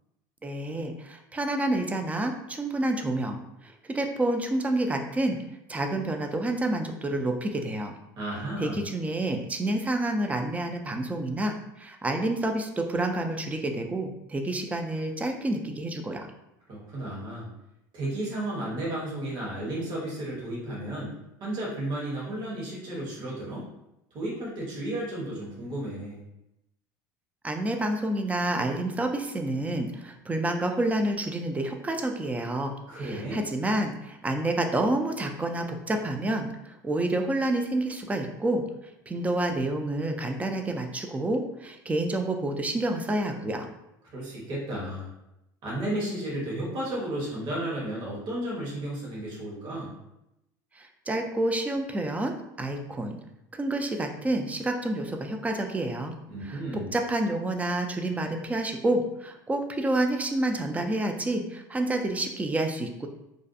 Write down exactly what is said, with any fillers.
네, 편안한 의자나 충분한 조명, 휴대폰 충전기 같은 작은 변화도 환자 만족도를 높이게 돼요. 대기 아하. 중에 진행 상황을 안내하는 방송이나 알림 서비스도 불안감을 줄이게 되고 대기 시간을 짧게 느끼게 해주고요. 그렇구나. 대기 상황 안내 방송이나 알림 서비스를 도입하면 환자 불만이나 혼란이 실제로 줄어들어? 도입할 때 주의할 점도 좀 궁금해. 안내 방송이나 알림 서비스는 불만과 혼란을 줄이는 데 효과적이에요. 그래? 하지만 안내가 너무 작거나 복잡하면 오히려 혼란이 생길 수가 있고 빈도와 내용을 간단하게 맞추고 개인정보 보호도 신경을 써야 하고요. 그럴 수 있겠다. 안내 메시지를 더 효과적으로 전달하려면 어떤 점을 신경 쓰는 게 좋을까? 짧고 쉬운 표현, 아이콘, 큰 글씨 같은 시각적 요소가 효과적이에요. 음흠. 복잡한 용어나 줄임말은 피하시고 꼭 필요한 핵심만 전달해야지 환자들이 쉽게 이해할 수 있고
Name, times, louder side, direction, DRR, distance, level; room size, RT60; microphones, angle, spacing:
voice 1, 0.4-5.4 5.7-7.9 8.6-16.3 27.4-38.6 39.1-43.7 50.8-53.2 53.5-56.1 56.4-63.1, right 1 dB, 15° right, 4 dB, 0.3 m, -29 dB
voice 2, 8.2-8.8 16.7-17.5 17.9-23.6 24.1-26.2 32.9-33.4 44.0-45.1 45.6-49.9 56.3-56.9, right 1 dB, 55° right, -5 dB, 1.1 m, -33 dB
2.5 x 2.2 x 2.5 m, 0.86 s
supercardioid pair, 100°, 9 cm